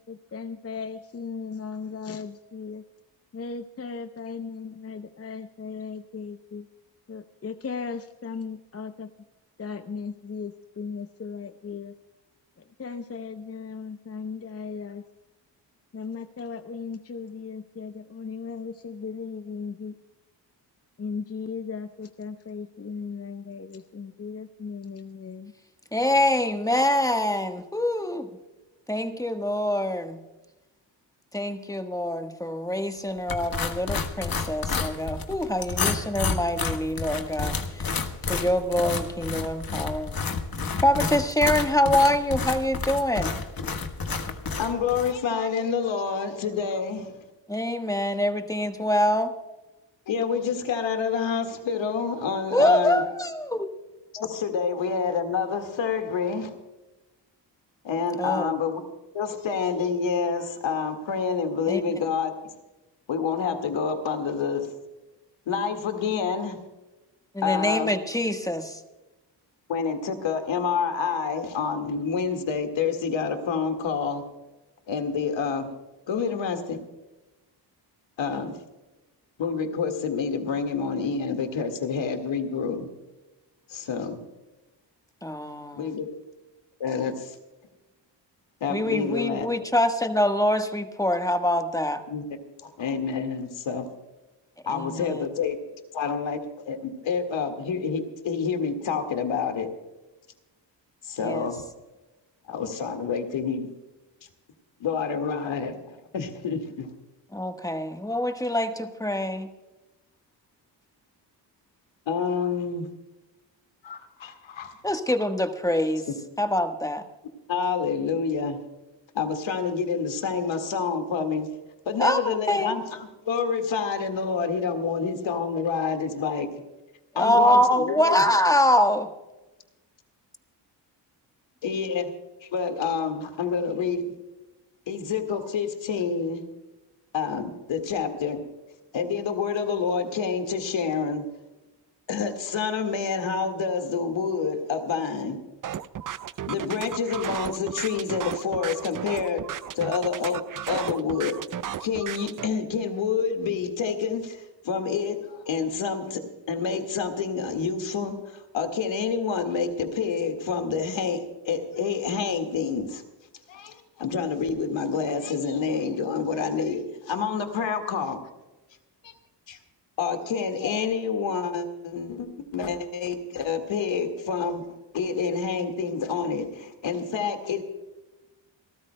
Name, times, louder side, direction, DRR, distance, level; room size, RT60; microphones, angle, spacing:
voice 1, 0.0-2.8 3.3-6.7 7.1-9.1 9.6-11.9 12.6-15.0 15.9-19.9 21.0-25.5, left 5 dB, 35° left, 9 dB, 0.7 m, -37 dB
voice 2, 25.9-28.3 28.9-30.2 31.3-38.0 38.3-40.1 40.8-43.4 47.5-49.3 52.5-53.7 58.2-58.6 61.7-61.8 67.3-68.8 85.2-86.0 88.7-92.0 94.7-95.3 101.2-101.5 107.3-109.5 114.8-116.0 116.4-117.0 122.0-122.7 127.2-129.1, left 1 dB, 10° left, 6 dB, 1.3 m, -25 dB
sound 1, 33.3-45.1, left 5 dB, 50° left, 1.4 m, -30 dB
voice 3, 44.6-47.2 50.1-53.0 54.1-56.5 57.8-58.8 59.1-62.3 63.1-64.7 65.5-66.6 67.4-67.9 69.7-74.2 74.9-75.7 76.1-76.8 78.2-78.6 79.4-82.9 83.7-84.2 85.7-86.1 86.8-87.4 88.6-89.5 92.1-92.2 92.6-93.9 94.7-95.6 95.9-96.4 96.7-99.7 101.0-101.6 102.5-103.7 104.8-106.9 112.1-112.9 113.8-114.8 117.5-118.6 119.1-121.5 121.9-126.5 127.2-128.2 131.6-132.1 132.4-134.1 134.9-136.4 137.1-138.4 138.9-141.3 142.1-145.4 146.5-149.4 149.7-151.4 151.8-156.2 156.5-163.0 163.5-168.2 169.0-169.1 169.5-169.6 170.0-174.6 174.9-177.6, left 6 dB, 80° left, 6 dB, 1.9 m, -28 dB
sound 2, 145.6-152.5, right 10 dB, 45° right, 0.5 m, -34 dB
27.5 x 13.5 x 2.2 m, 1.1 s
cardioid pair, 95°, 45 cm